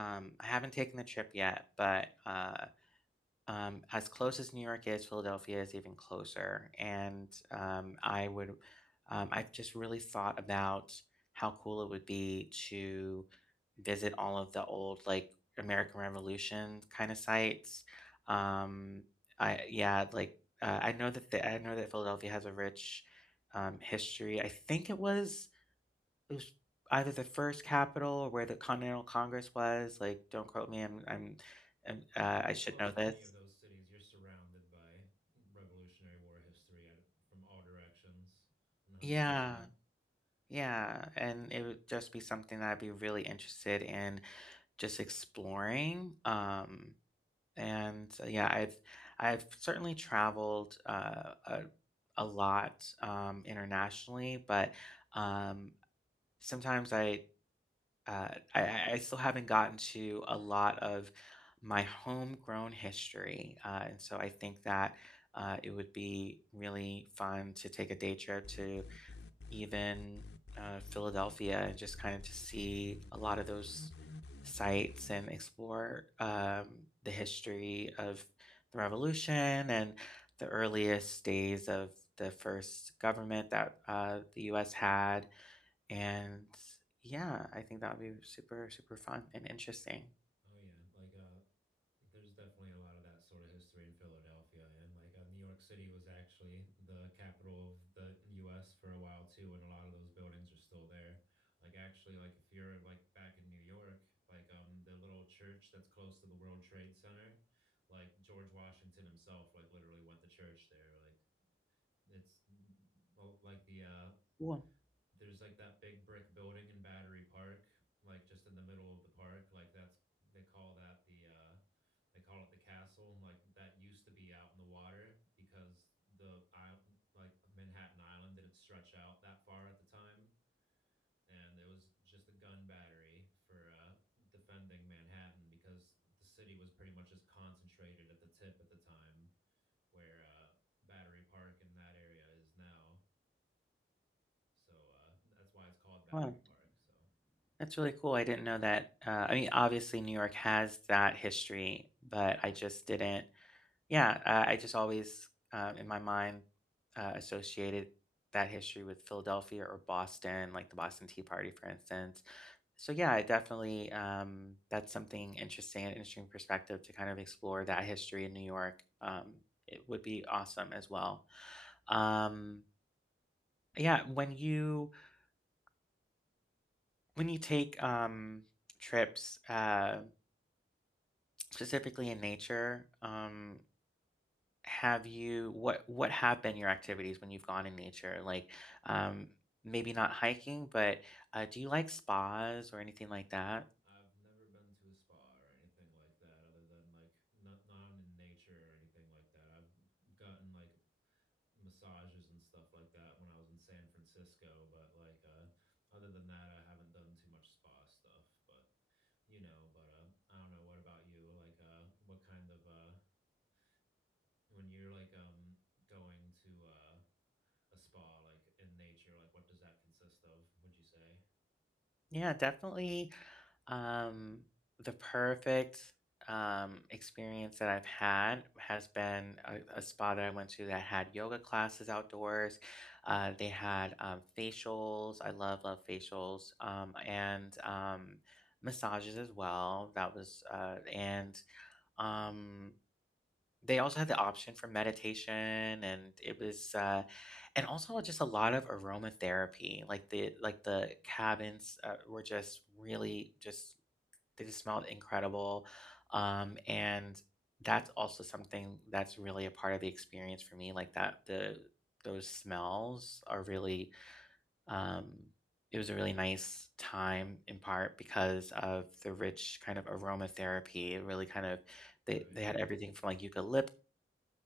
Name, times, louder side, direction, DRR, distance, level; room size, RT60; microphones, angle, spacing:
voice 1, 0.0-2.7 3.5-8.8 9.1-11.0 11.3-13.2 13.8-15.2 15.6-19.0 19.4-20.3 20.6-23.3 23.5-25.5 26.3-26.5 26.9-33.1 39.0-39.7 40.5-46.9 47.6-51.7 52.2-55.7 56.4-57.2 58.1-69.1 69.5-70.2 70.5-73.9 74.4-81.9 82.2-85.6 85.9-86.8 87.0-90.1 114.4-114.6 146.1-146.3 147.7-151.8 152.1-153.6 153.9-156.4 156.9-157.9 158.3-168.7 169.0-169.4 169.7-172.6 173.7-175.1 177.2-178.4 178.8-180.1 181.5-183.6 184.6-189.3 189.6-193.6 222.1-224.4 224.8-225.9 226.2-242.7 243.6-253.7 254.4-257.1 257.6-261.6 262.0-264.3 264.7-265.2 265.7-273.7, left 1 dB, 5° left, 9 dB, 0.3 m, -39 dB
voice 2, 32.1-35.1 35.3-37.0 37.3-38.5 38.9-39.7 90.4-91.4 92.0-111.1 112.0-114.1 114.5-114.8 115.2-125.2 125.5-130.3 131.3-138.5 138.8-139.3 139.9-140.6 140.8-143.0 144.6-147.1 193.8-200.8 201.0-201.3 201.5-208.6 208.9-213.0 213.5-213.8 214.5-215.6 215.9-217.0 217.4-221.2 272.1-272.5, right 1 dB, 65° right, 3 dB, 3.1 m, -59 dB
sound 1, 68.4-75.3, left 3 dB, 65° left, 0.5 m, -50 dB
6.4 x 5.6 x 5.4 m, 0.32 s
head